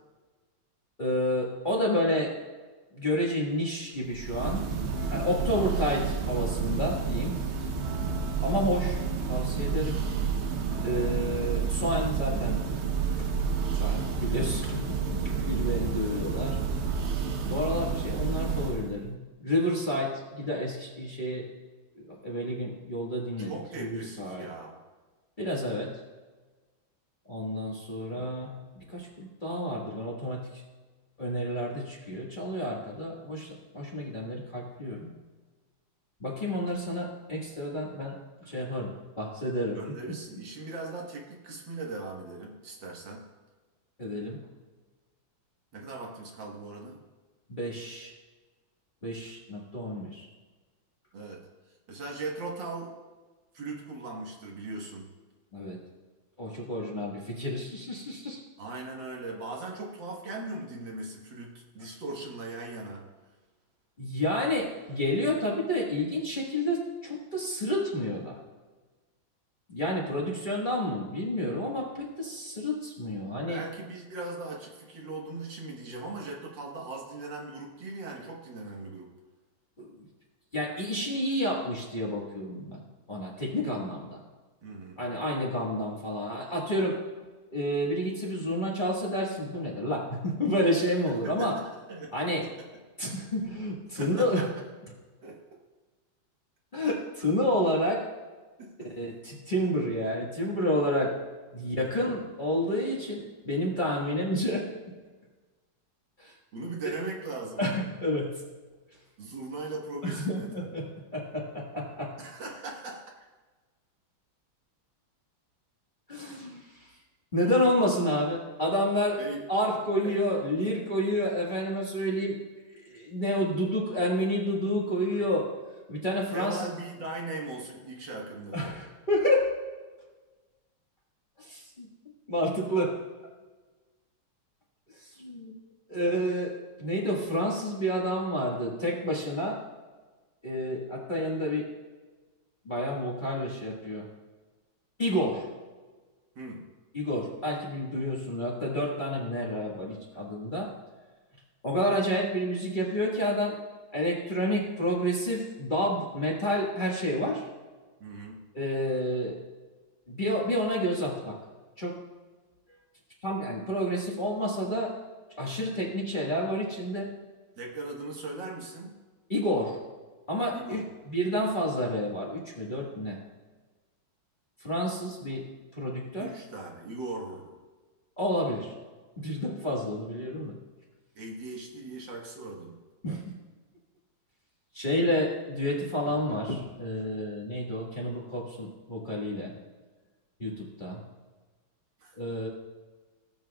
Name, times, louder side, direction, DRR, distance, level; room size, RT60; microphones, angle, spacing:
voice 1, 1.0-2.3 2.9-4.6 5.1-7.4 8.4-9.0 9.3-10.0 10.8-12.6 13.2-13.3 13.8-15.0 15.4-16.6 17.5-21.5 22.1-23.5 23.8-24.5 25.4-25.9 27.3-30.5 31.2-35.1 36.2-38.2 38.4-38.9 39.2-40.0 44.0-44.4 47.5-48.1 49.0-50.3 55.5-55.8 56.4-58.4 64.0-68.4 69.7-73.6 79.8-79.9 80.5-84.2 85.0-87.0 87.5-91.5 92.1-92.5 93.0-94.5 96.7-98.0 99.0-101.1 101.5-104.7 106.2-106.3 107.6-108.3 110.0-110.9 111.1-112.1 116.1-116.6 117.3-119.2 119.5-122.4 122.7-125.5 125.9-126.7 128.5-129.5 131.4-131.9 132.3-132.9 135.0-135.5 135.9-136.5 136.8-139.6 140.4-141.7 142.6-144.1 145.0-145.5 146.9-150.7 151.6-153.6 153.9-157.5 158.5-159.4 160.1-161.4 161.8-161.9 163.2-164.9 165.4-167.1 169.3-169.8 170.3-173.2 174.6-175.4 175.7-176.3 178.2-178.7 179.2-180.6 183.0-183.2 184.7-189.5 190.4-191.0 192.2-192.5, equal, 25° left, -4 dB, 1.4 m, -30 dB
Church bell, 4.1-19.0, right 6 dB, 85° right, 0.6 m, -30 dB
voice 2, 7.7-8.1 15.2-15.6 23.4-24.8 39.7-43.2 45.7-47.0 51.1-51.4 51.9-52.9 53.5-55.1 58.6-63.1 73.5-79.1 84.6-85.0 91.1-91.6 91.9-92.5 94.0-94.5 95.2-95.4 98.6-98.9 101.6-101.7 106.5-107.6 109.2-110.7 112.2-113.1 117.4-117.5 119.2-119.4 120.0-120.1 126.3-128.8 135.9-136.0 146.4-146.6 158.0-158.4 167.6-168.9 170.5-170.8 176.2-177.6 181.2-182.8 192.0-192.2, right 3 dB, 65° right, -1 dB, 2.0 m, -39 dB
17.0 x 7.4 x 2.3 m, 1.3 s
omnidirectional pair, 2.2 m